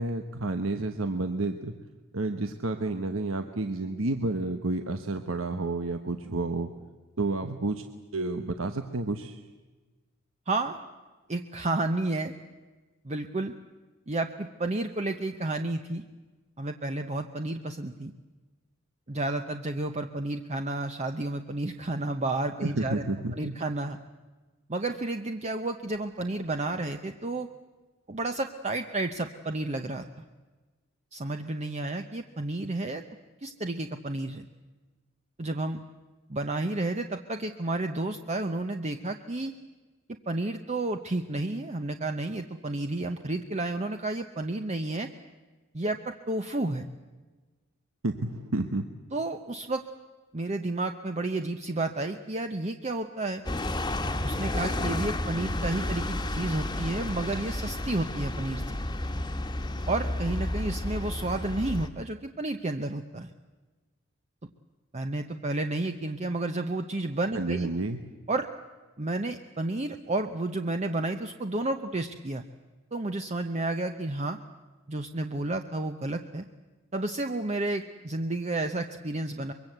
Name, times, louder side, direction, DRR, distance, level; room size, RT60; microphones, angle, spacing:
voice 1, 0.0-1.7 2.1-6.7 7.2-7.8 8.1-9.4 22.6-23.6 48.0-48.9 67.3-68.0, right 2 dB, 85° right, 7 dB, 1.2 m, -30 dB
voice 2, 10.5-10.8 11.3-12.3 13.0-13.5 14.1-16.0 16.6-18.1 19.1-23.0 23.4-24.0 24.7-27.5 28.1-30.3 31.1-33.0 33.4-34.4 35.4-35.8 36.3-39.5 40.1-45.1 45.7-46.9 49.1-49.8 50.3-53.4 54.2-58.8 59.9-63.3 64.9-67.7 68.3-68.5 69.0-72.4 72.9-74.4 74.9-76.4 76.9-79.5, right 2 dB, 35° right, 6 dB, 0.9 m, -31 dB
sound 1, 53.4-61.9, left 1 dB, 20° left, 1.4 m, -31 dB
24.5 x 22.5 x 8.0 m, 1.3 s
head